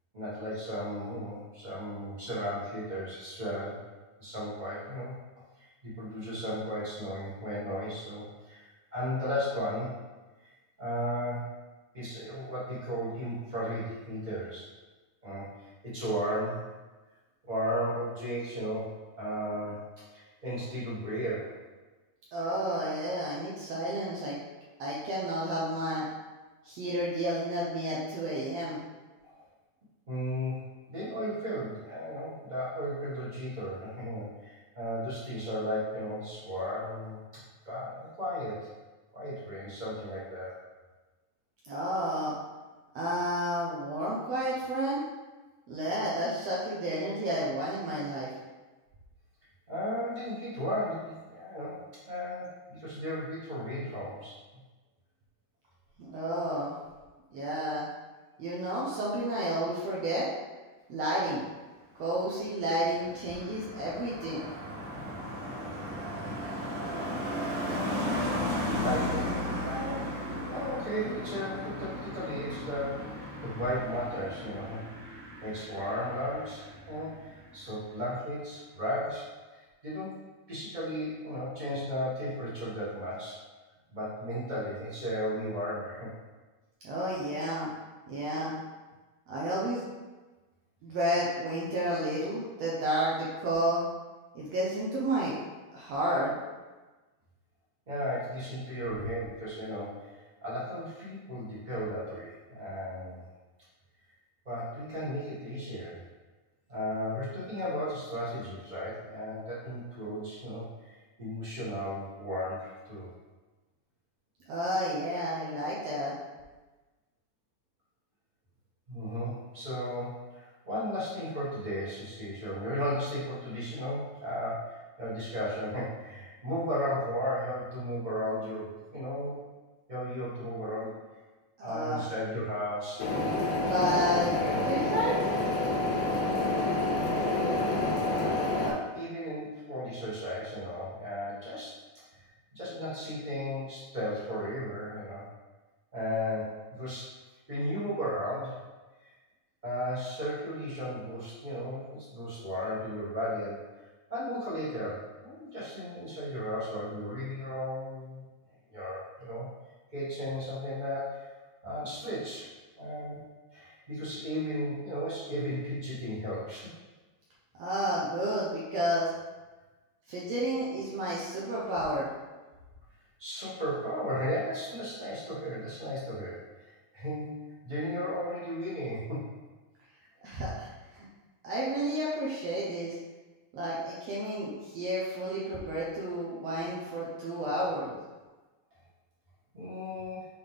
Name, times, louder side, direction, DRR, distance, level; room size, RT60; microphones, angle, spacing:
voice 1, 0.1-3.8 4.2-5.1 5.6-9.9 10.4-10.5 10.8-11.4 11.9-14.7 15.2-16.6 17.5-21.5 29.2-29.4 30.1-38.7 39.1-40.5 49.7-54.4 67.6-68.3 68.7-70.1 70.5-74.9 75.4-80.1 80.5-83.4 83.9-86.1 97.9-100.1 100.4-103.2 104.4-106.0 106.7-113.1 118.9-129.4 129.9-131.0 131.6-133.5 137.3-138.3 138.6-142.0 142.5-145.3 145.9-147.1 147.5-148.6 149.0-149.1 149.6-153.6 154.1-158.2 158.7-159.5 159.9-161.3 161.6-162.5 162.8-163.2 163.5-166.7 173.2-177.4 177.6-179.2 189.5-190.3, equal, 25° right, -9 dB, 1.0 m, -35 dB
voice 2, 22.3-24.4 24.8-26.1 26.6-28.8 41.6-42.3 42.9-45.0 45.7-48.3 56.0-56.7 57.3-57.8 58.4-60.3 60.9-61.5 61.9-64.4 86.8-87.7 88.1-88.5 89.3-89.8 90.8-93.8 94.3-95.4 95.7-96.3 114.5-116.2 131.6-132.0 133.6-135.2 167.6-169.1 170.1-172.1 180.2-180.7 181.0-181.1 181.4-183.0 183.5-187.9, equal, 80° right, -6 dB, 1.4 m, -31 dB
Car passing by, 62.3-77.1 77.4-77.7, left 1 dB, 60° right, 1.7 m, -36 dB
sound 1, 133.0-138.7, left 2 dB, 70° left, 2.7 m, -28 dB
8.2 x 3.5 x 3.5 m, 1.2 s
omnidirectional pair, 4.2 m